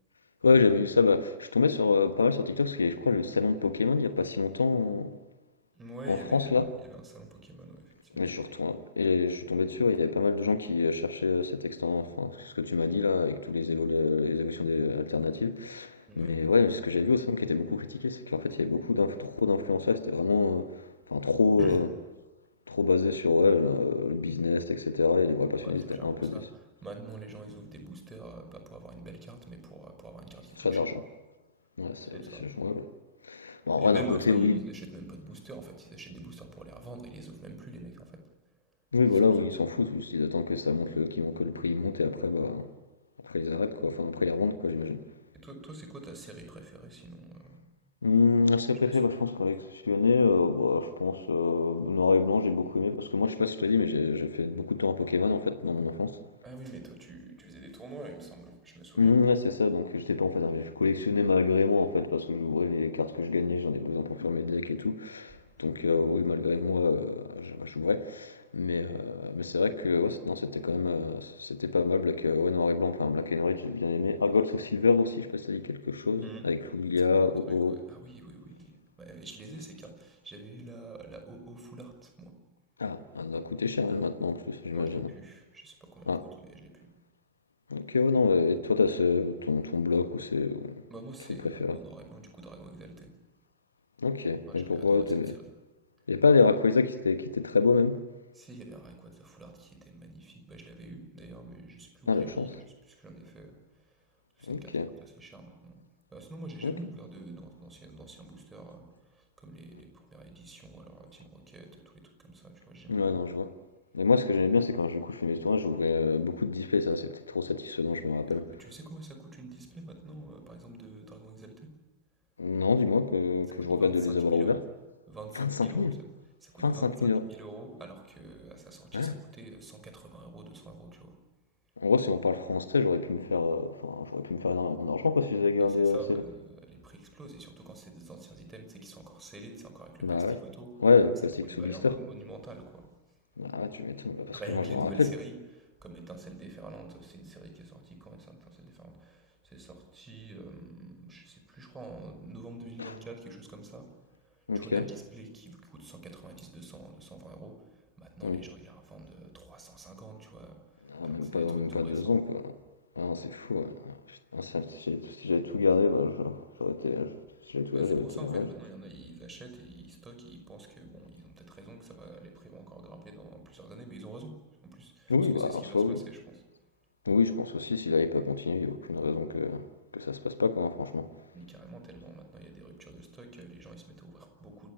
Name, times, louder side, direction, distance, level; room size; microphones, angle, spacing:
voice 1, 0.4-5.2 6.1-6.7 8.2-20.7 21.1-21.9 22.7-26.4 30.6-30.9 31.8-32.9 33.2-34.6 38.9-42.7 43.2-45.0 48.0-56.2 59.0-77.8 82.8-85.1 86.1-86.2 87.7-90.7 91.6-91.8 94.0-95.3 96.1-98.0 102.1-102.5 104.5-104.9 106.6-106.7 112.9-113.5 113.9-118.5 122.4-124.6 125.3-125.9 126.6-127.2 128.9-129.2 131.8-136.2 140.0-140.4 140.8-142.0 143.4-145.1 152.8-152.9 154.5-154.9 158.2-158.4 160.9-162.5 163.0-167.1 167.5-168.5 175.1-176.0 177.0-179.6 179.9-181.1, left 4 dB, 75° left, 1.1 m, -27 dB
voice 2, 5.7-8.3 16.1-16.3 21.6-21.9 25.6-30.8 32.1-32.5 33.8-38.3 45.3-47.6 48.9-49.0 56.4-59.2 76.2-76.5 77.0-82.3 84.7-86.9 90.9-93.1 94.5-95.1 95.4-95.5 96.3-96.4 98.3-104.0 104.4-105.8 106.1-113.2 118.3-121.7 123.6-124.6 125.1-126.0 126.4-131.2 135.5-140.7 141.5-142.9 144.3-162.2 167.7-174.3 174.6-176.4 181.3-184.7, right 2 dB, 15° right, 5.6 m, -46 dB
28.5 x 16.5 x 10.0 m
figure-of-eight pair, 90°, 0 cm